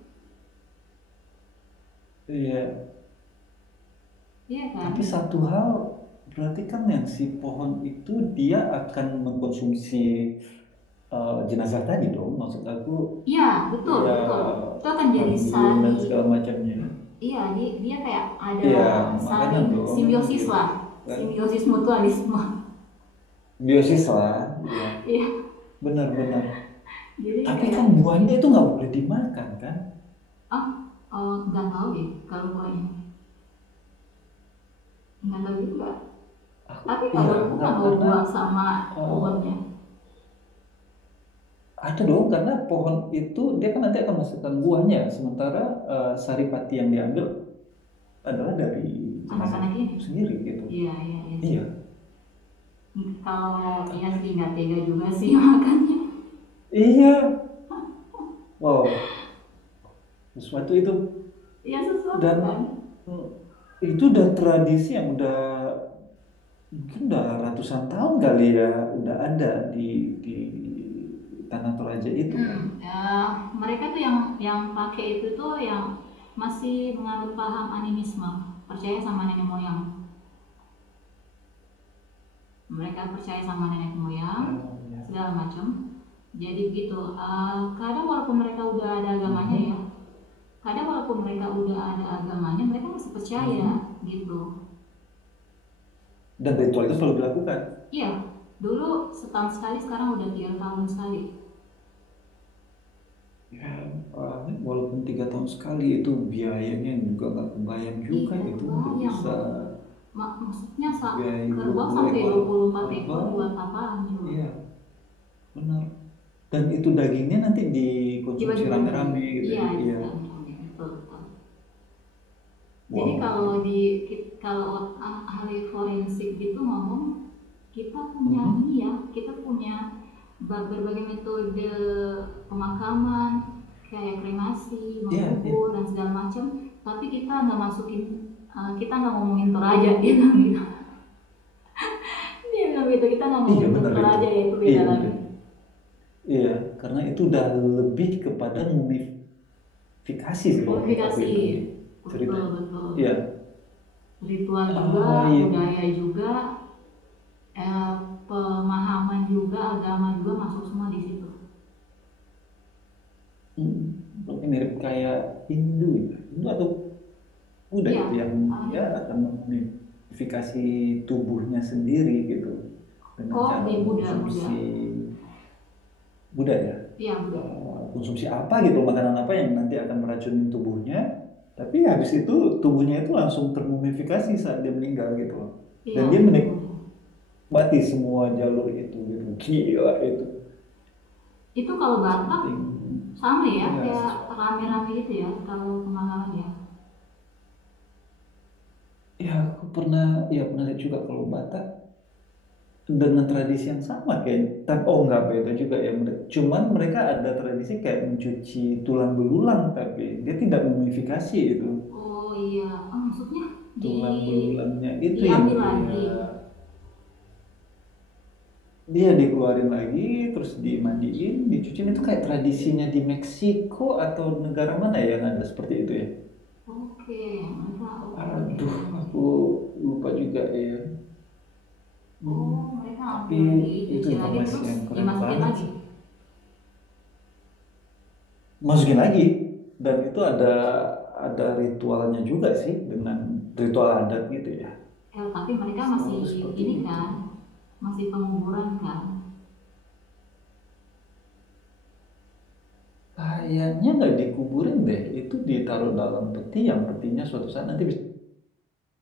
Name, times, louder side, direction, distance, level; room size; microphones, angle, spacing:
voice 1, 2.3-2.7 5.0-5.8 6.4-10.5 11.1-13.1 13.9-14.7 15.2-17.0 18.6-20.5 21.1-21.3 23.6-24.9 25.8-26.5 27.4-29.8 36.7-36.8 37.1-38.1 39.0-39.4 41.8-47.3 48.2-49.6 50.1-50.7 51.4-51.7 53.9-54.2 56.7-57.3 58.6-59.0 60.4-61.0 62.1-62.5 63.1-63.3 63.8-65.8 66.7-71.2 71.5-72.6 84.4-85.1 89.3-89.6 93.4-93.7 96.4-97.6 103.5-109.7 111.1-112.3 112.8-113.5 114.2-114.6 115.5-115.9 116.5-120.1 122.9-123.5 128.3-128.6 135.1-135.6 143.5-144.1 144.7-145.1 146.2-149.1 150.1-151.6 152.1-152.4 153.0-153.3 154.8-155.7 163.6-166.7 167.7-169.7 170.2-172.6 173.2-175.1 176.3-176.8 177.3-181.1 181.6-185.5 185.9-186.5 187.5-190.3 192.2-193.0 193.5-193.9 194.2-194.3 194.6-194.8 199.2-201.6 202.9-211.8 213.8-216.3 218.9-226.1 228.2-230.9 232.2-232.6 233.1-235.5 238.6-239.3 239.8-244.7 246.0-246.1 246.6-247.2 253.2-257.9, left 3 dB, 30° left, 0.4 m, -23 dB
voice 2, 4.5-5.1 13.3-14.5 14.8-16.1 16.8-16.9 17.2-20.8 21.2-22.6 24.7-25.4 26.1-26.6 26.9-27.8 30.5-30.7 31.1-32.9 35.2-36.0 36.9-39.6 49.3-50.0 50.7-51.6 52.9-56.2 57.7-57.8 58.1-58.3 58.8-59.2 60.6-60.7 61.6-62.7 72.3-75.9 76.4-79.9 82.7-84.7 85.1-85.8 86.3-89.8 90.6-93.8 94.0-94.6 97.9-98.2 98.6-99.0 99.3-101.2 108.1-109.4 110.1-111.2 111.5-114.3 118.4-121.2 122.9-127.2 127.8-129.9 130.4-133.4 133.9-136.6 136.9-138.2 138.5-140.8 141.8-145.2 150.7-151.6 152.0-153.1 154.2-156.5 157.6-161.3 167.9-168.2 168.5-169.0 173.3-174.6 177.0-177.4 185.9-186.7 191.6-192.4 193.2-196.5 211.9-213.5 213.8-214.5 215.1-216.2 220.6-221.0 221.8-222.7 226.7-229.1 232.3-235.7 245.1-247.2 247.8-249.2 253.4-253.5, left 3 dB, 90° left, 0.5 m, -26 dB
2.1 x 2.0 x 3.0 m
cardioid pair, 90°, 20 cm